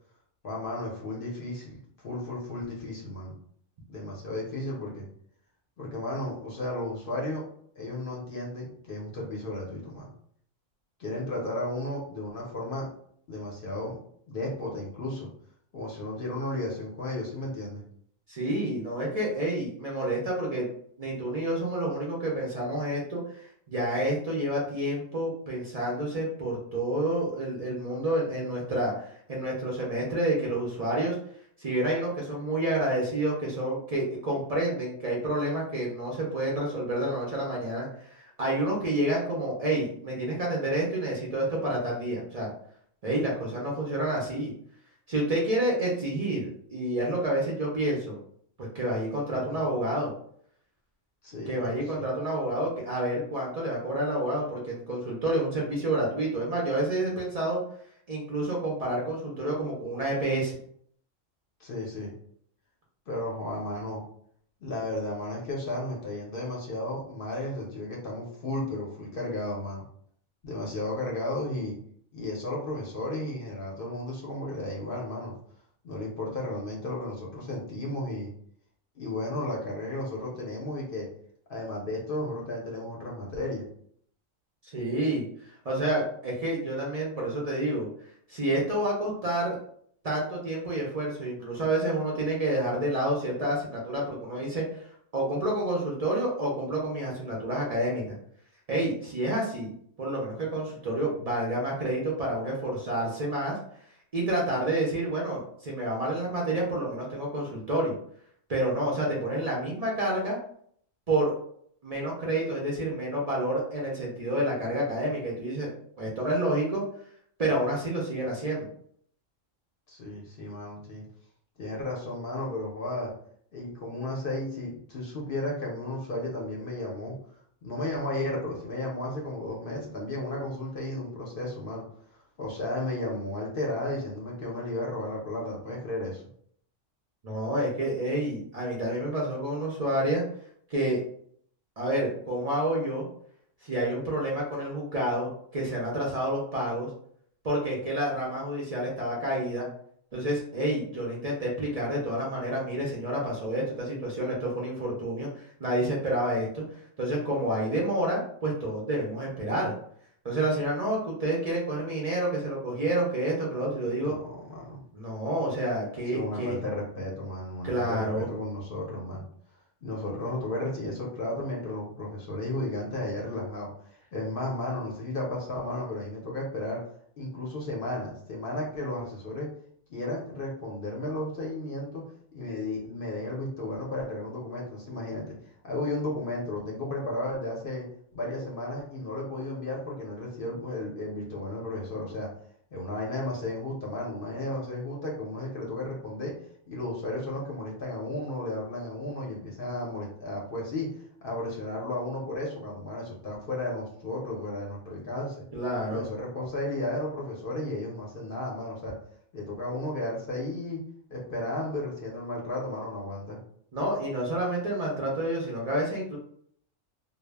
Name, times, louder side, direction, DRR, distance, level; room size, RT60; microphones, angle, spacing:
voice 1, 0.4-3.4 3.9-5.1 5.8-7.4 7.8-10.1 11.0-12.9 13.3-14.0 14.3-15.3 15.7-17.8 49.3-49.7 51.2-52.1 61.6-62.1 63.1-64.0 64.6-69.8 70.4-71.8 72.1-75.4 75.8-78.3 79.0-81.1 81.5-83.7 119.9-121.0 121.6-123.1 123.5-127.2 127.6-131.8 132.4-136.2 164.0-164.8 166.1-169.2 169.8-176.8 177.2-179.5 179.9-182.0 182.3-185.4 185.6-187.9 188.1-192.3 192.7-196.3 196.7-200.9 201.2-205.4 205.9-208.9 209.3-210.8 211.1-213.4, left 1 dB, 55° left, -2 dB, 0.6 m, -34 dB
voice 2, 18.3-20.7 21.0-31.2 31.6-42.5 43.0-44.5 45.1-48.2 48.6-50.1 51.5-57.6 58.1-60.6 84.6-87.9 88.3-89.6 90.0-94.6 95.1-98.2 98.7-99.7 100.0-103.6 104.1-108.0 108.5-110.4 111.1-111.3 111.8-115.7 116.0-116.8 117.4-118.7 137.2-140.2 140.7-141.0 141.8-143.0 143.6-146.9 147.4-149.7 150.1-156.6 157.0-159.7 160.2-164.1 164.9-166.6 167.6-168.3 205.5-206.0 213.7-216.2, right 1 dB, 55° right, -3 dB, 0.4 m, -29 dB
2.2 x 2.0 x 3.2 m, 0.63 s
omnidirectional pair, 1.3 m